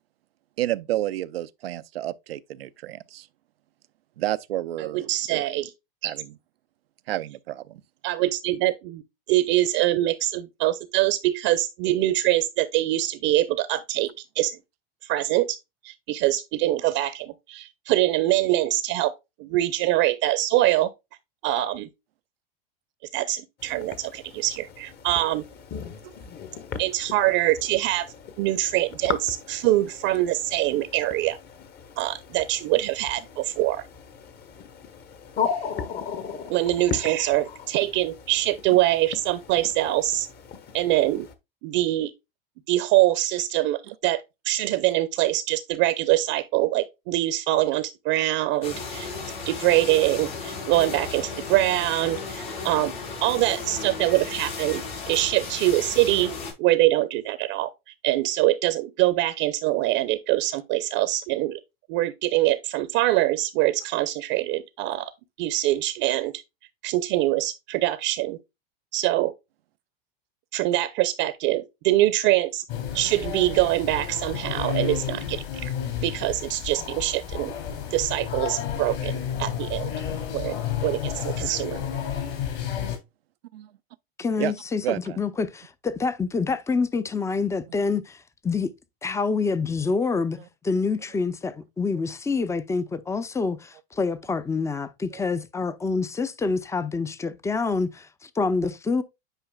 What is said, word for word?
inability of those plants to uptake the nutrients. That's where we're I would say having having the problem. I would say that it is a mix of both of those, because the nutrients that they used to be able to uptake isn't present, because we didn't go back and put in amendments to help regenerate that soil. Um, if that's a term that's okay to use here. Um, it's harder to have nutrient dense food from the same area uh, that you would have had before. When the nutrients are taken, shipped away someplace else, and then the the whole system that should have been in place, just the regular cycle, like leaves falling onto the ground, degrading, going back into the ground, um, all that stuff that would have happened is shipped to a city where they don't do that at all. And so it doesn't go back into the land, it goes someplace else. And we're getting it from farmers where it's concentrated uh, usage and continuous production. So from that perspective, the nutrients should be going back somehow, and it's not getting there because it's just being shipped, and the cycle is broken at the end where, when it gets to the consumer. Can I yeah, say something real quick? That, that that brings me to mind that then the how we absorb the nutrients that we receive, I think, would also play a part in that, because our own systems have been stripped down from the food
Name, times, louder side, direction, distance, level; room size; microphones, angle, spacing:
voice 1, 0.6-3.3 4.2-5.4 6.0-6.3 7.1-7.8 26.0-26.1 35.4-35.7 43.9-44.0 83.5-83.7 84.4-84.5 84.8-85.2 95.1-95.2, right 14 dB, 90° right, 0.5 m, -31 dB
voice 2, 4.8-5.7 6.0-6.1 8.0-9.0 9.3-14.6 15.0-15.6 15.8-19.1 19.4-20.9 21.4-21.9 23.1-25.4 26.8-28.1 28.4-31.4 32.0-33.8 36.5-40.3 40.7-41.3 41.6-42.1 42.7-49.1 49.4-52.9 53.2-56.3 56.6-57.7 58.0-61.6 61.9-65.1 65.4-66.4 66.8-68.4 68.9-69.3 70.5-72.6 72.9-75.7 76.0-77.5 77.9-79.9 80.3-80.5 80.8-81.8, right 15 dB, 50° right, 0.7 m, -24 dB
sound 1, 23.6-41.3, left 6 dB, 35° left, 1.0 m, -37 dB
sound 2, 48.6-56.5, left 4 dB, 85° left, 4.0 m, -35 dB
sound 3, 72.7-83.0, left 9 dB, 60° left, 3.4 m, -31 dB
voice 3, 84.2-84.8 85.2-88.7 89.0-90.4 90.6-99.0, left 4 dB, 10° left, 0.5 m, -27 dB
9.0 x 4.8 x 2.2 m
hypercardioid pair, 110°, 29 cm